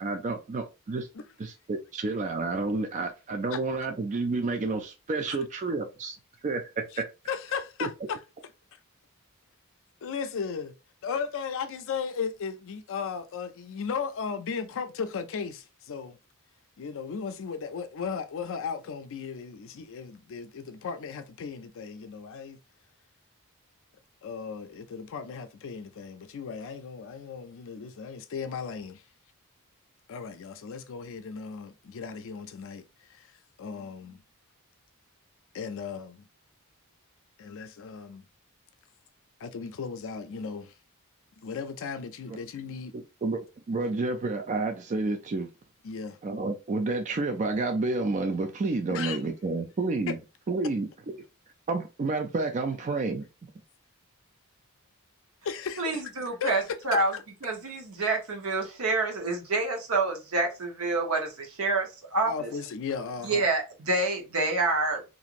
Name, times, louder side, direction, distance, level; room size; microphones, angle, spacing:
voice 1, 0.0-1.1 1.4-6.2 6.4-7.1 7.8-7.9 42.9-43.4 43.7-45.5 46.2-50.2 50.5-50.9 51.7-53.3, right 3 dB, 35° right, 0.3 m, -30 dB
voice 2, 7.3-8.2 10.0-10.7 11.0-16.2 16.8-22.6 24.2-29.0 30.1-32.8 33.1-33.3 33.6-34.2 35.5-36.2 37.4-38.2 39.4-40.7 41.4-42.9 45.8-46.2 48.9-49.2 50.1-50.2 55.4-56.0 56.4-56.6 56.9-57.2 62.3-63.4, left 6 dB, 60° left, 0.4 m, -36 dB
voice 3, 55.8-57.1 57.4-62.5 63.2-65.0, right 3 dB, 65° right, 0.9 m, -28 dB
2.9 x 2.5 x 2.5 m
head